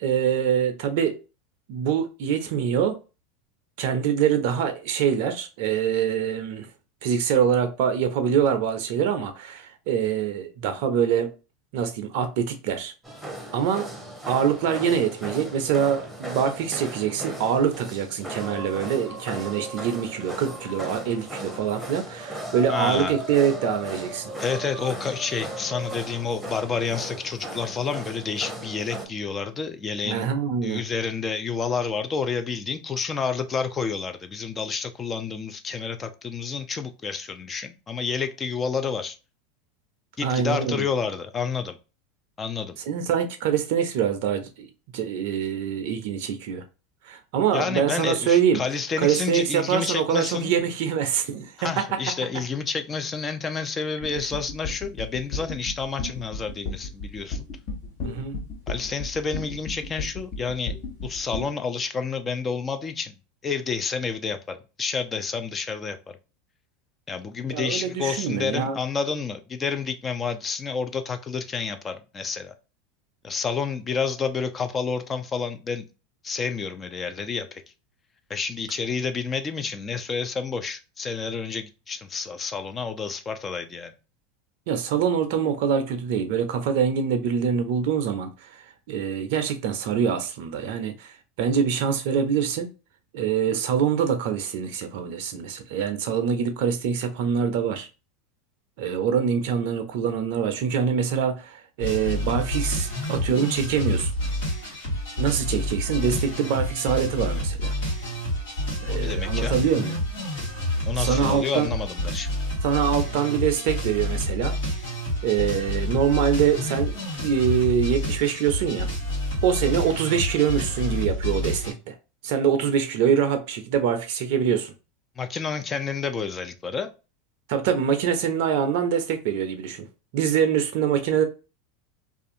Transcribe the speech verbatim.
Eee, tabii bu yetmiyor. Kendileri daha şeyler, emm, fiziksel olarak ba yapabiliyorlar bazı şeyleri ama, eee, daha böyle, nasıl diyeyim, atletikler. Ama ağırlıklar gene yetmeyecek. Mesela barfiks çekeceksin, ağırlık takacaksın kemerle böyle kendine, işte, yirmi kilo, kırk kilo, a elli kilo falan filan. Böyle ağırlık Ha. ekleyerek devam edeceksin. Evet, evet, o ka şey, sana dediğim o Barbarians'taki çocuklar falan böyle değişik bir yelek giyiyorlardı. He he, Yeleğin, eee, aynen. üzerinde yuvalar vardı. Oraya bildiğin kurşun ağırlıklar koyuyorlardı. Bizim dalışta kullandığımız, kemere taktığımızın çubuk versiyonunu düşün ama yelekte yuvaları var. Gitgide Aynen öyle. artırıyorlardı. Anladım, anladım. Senin sanki calisthenics biraz daha c c eee, ilgini çekiyor. Ama ben Yani ben, sana eee, ş söyleyeyim, calisthenics'in c calisthenics ilgimi yaparsan o kadar çok çekmesin yemek yiyemezsin. Hah, işte ilgimi çekmesinin en temel sebebi esasında şu: ya benim zaten iştahım açık, nazar değmesin, biliyorsun. Hı hı. Calisthenics'te benim ilgimi çeken şu: yani bu salon alışkanlığı bende olmadığı için evdeysem evde yaparım, dışarıdaysam dışarıda yaparım. Ya bugün bir Ya öyle değişiklik olsun düşünme derim, ya. anladın mı? Giderim Dikme Vadisi'ne, orada takılırken yaparım mesela. Ya salon biraz da böyle kapalı ortam falan, ben sevmiyorum öyle yerleri ya pek. Ya şimdi içeriği de bilmediğim için ne söylesem boş. Seneler önce gitmiştim sa- salona, o da Isparta'daydı yani. Ya salon ortamı o kadar kötü değil. Böyle kafa denginde birilerini bulduğun zaman e, gerçekten sarıyor aslında. Yani bence bir şans verebilirsin. E, salonda da calisthenics yapabilirsin mesela. Yani salona gidip calisthenics yapanlar da var. E, oranın imkanlarını kullananlar var. Çünkü hani mesela e, barfiks atıyorum çekemiyorsun. Nasıl çekeceksin? Destekli barfiks aleti var mesela. O ne E, demek ya? anlatabiliyor muyum? O nasıl Sana oluyor, alttan anlamadım ben şimdi. sana alttan bir destek veriyor mesela. Ee, normalde sen e, yetmiş beş kilosun ya. O seni otuz beş kiloymuşsun gibi yapıyor o destekte. Sen de otuz beş kiloyu rahat bir şekilde barfiks çekebiliyorsun. Makinenin kendinde bu özellik var ha? Tabii tabii makine senin ayağından destek veriyor gibi düşün. Dizlerinin üstünde makine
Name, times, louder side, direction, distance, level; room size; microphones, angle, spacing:
voice 1, 0.0-1.2 1.7-3.0 3.8-6.7 7.0-11.3 11.7-12.9 13.5-13.9 14.3-24.3 30.0-30.8 40.2-40.8 42.9-44.7 44.9-46.6 47.1-48.6 49.0-51.8 58.0-58.4 67.5-68.8 84.7-88.6 88.9-92.7 93.1-97.9 98.8-104.1 105.2-107.7 108.8-109.9 110.9-111.7 112.6-114.5 115.2-118.9 119.4-121.9 122.2-124.7 127.5-129.9 130.1-131.2, right 8 dB, 65° right, 0.4 m, -24 dB
sound 1, 13.0-29.1, right 1 dB, 5° right, 0.8 m, -36 dB
voice 2, 22.7-23.2 24.4-30.2 30.6-39.2 40.2-41.8 42.4-42.8 47.5-50.5 51.6-57.5 58.7-60.7 61.0-63.1 63.4-66.0 67.1-72.5 73.2-75.8 76.2-77.6 78.3-83.9 108.9-109.6 110.9-112.4 125.2-126.9, left 5 dB, 25° left, 0.4 m, -29 dB
sound 2, 54.0-61.4, left 3 dB, 55° left, 1.1 m, -33 dB
sound 3, 101.8-121.7, left 1 dB, 70° left, 1.4 m, -28 dB
2.5 x 2.3 x 2.5 m
hypercardioid pair, 90°, 0 cm